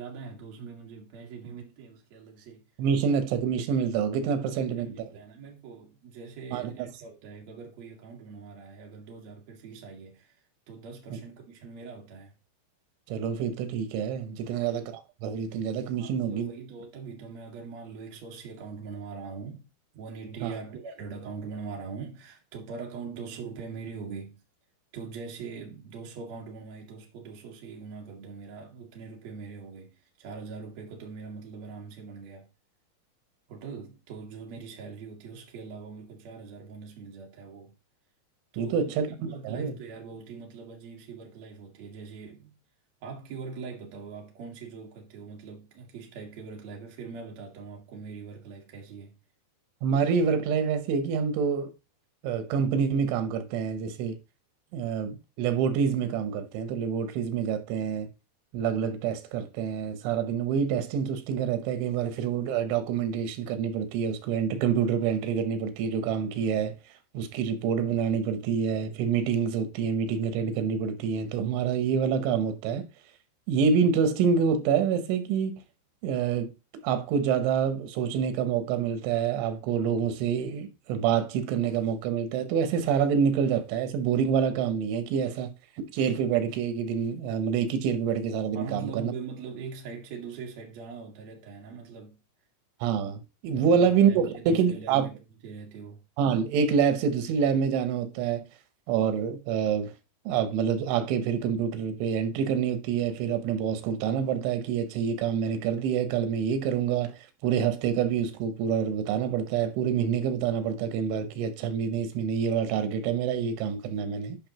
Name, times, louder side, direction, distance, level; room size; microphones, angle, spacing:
voice 1, 0.0-2.7 4.5-10.4 10.7-12.3 14.4-14.6 15.9-19.7 19.9-24.4 24.9-32.5 33.5-37.7 38.5-38.9 39.2-42.5 43.0-49.2 88.5-92.2 93.5-95.2 95.4-96.0, right 5 dB, 50° right, 2.4 m, -42 dB
voice 2, 2.8-5.1 6.5-6.7 13.1-16.5 20.4-20.5 38.6-39.1 39.4-39.7 49.8-51.7 52.2-54.2 54.7-58.1 58.5-66.7 67.1-72.9 73.5-75.6 76.0-76.5 76.8-85.5 85.9-89.1 92.8-95.1 96.2-98.4 98.9-99.9 100.3-107.1 107.4-114.4, right 7 dB, 85° right, 3.4 m, -27 dB
11.0 x 5.6 x 2.9 m
omnidirectional pair, 5.2 m